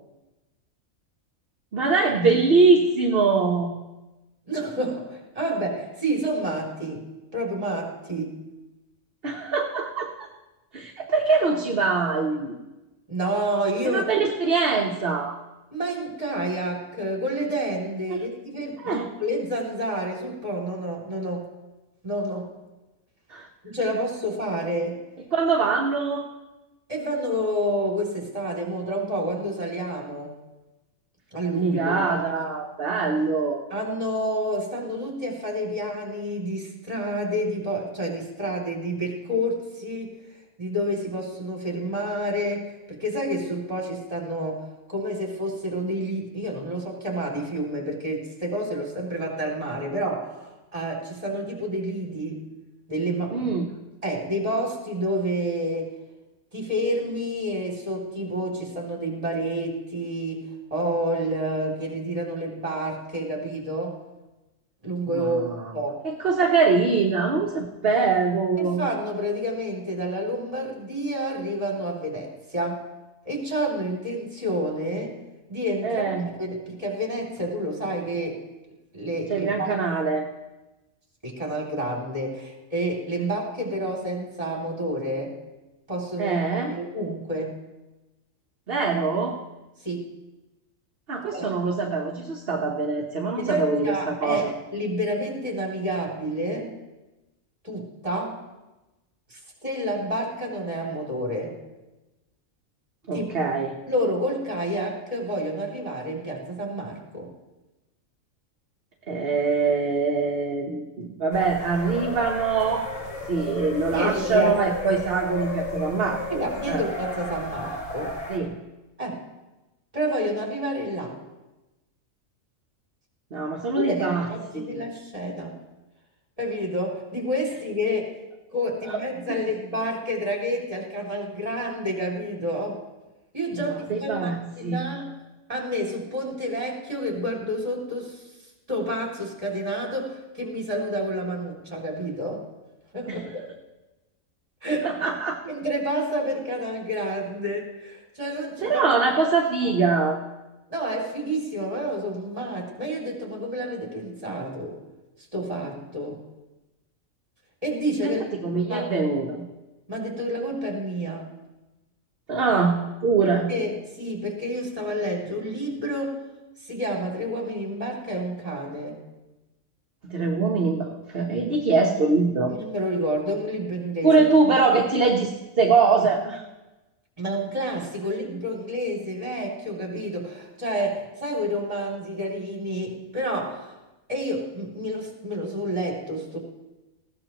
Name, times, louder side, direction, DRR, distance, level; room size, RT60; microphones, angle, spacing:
voice 1, 1.7-3.8 9.2-10.3 10.7-12.5 13.8-15.4 18.1-18.2 18.8-19.1 23.3-23.5 25.3-26.2 31.6-33.6 53.3-53.6 65.0-65.7 66.0-68.9 75.8-76.3 79.3-80.3 83.2-83.3 86.2-86.7 88.7-89.4 91.1-94.5 103.1-103.7 109.1-112.9 113.3-116.8 118.3-118.5 123.3-124.3 124.5-124.9 128.9-129.0 129.3-129.4 133.5-134.9 143.1-143.2 144.8-145.3 148.6-150.2 158.0-158.1 158.4-159.5 162.3-163.5 170.0-172.5 174.0-176.4, right 4 dB, 45° right, 1 dB, 1.2 m, -23 dB
voice 2, 4.5-7.0 7.3-8.4 13.1-14.0 15.7-21.4 22.0-22.5 23.6-25.0 26.9-30.3 31.3-32.3 33.7-40.1 40.6-52.5 52.9-53.5 54.0-55.9 56.5-64.0 64.8-65.9 68.6-72.8 73.2-75.2 75.5-76.1 76.4-78.4 78.9-79.8 81.2-85.4 85.9-86.4 86.7-87.6 89.8-90.1 91.3-91.5 93.4-96.8 97.6-98.4 99.3-101.6 103.1-103.3 103.9-107.3 113.9-114.5 116.3-118.1 119.0-119.2 119.9-121.2 123.7-125.6 126.4-128.1 128.5-132.8 133.3-135.1 135.5-138.2 138.7-142.4 142.9-143.4 144.6-144.9 145.4-148.8 149.6-149.7 150.7-154.8 155.3-156.2 157.6-158.2 158.7-158.9 159.9-161.3 163.5-166.2 166.6-169.0 172.5-174.2 177.2-183.7 184.1-186.4, equal, 25° right, -2 dB, 2.9 m, -29 dB
sound 1, 111.3-118.4, left 2 dB, 45° left, 2.5 m, -34 dB
19.5 x 16.0 x 3.0 m, 1.1 s
omnidirectional pair, 1.4 m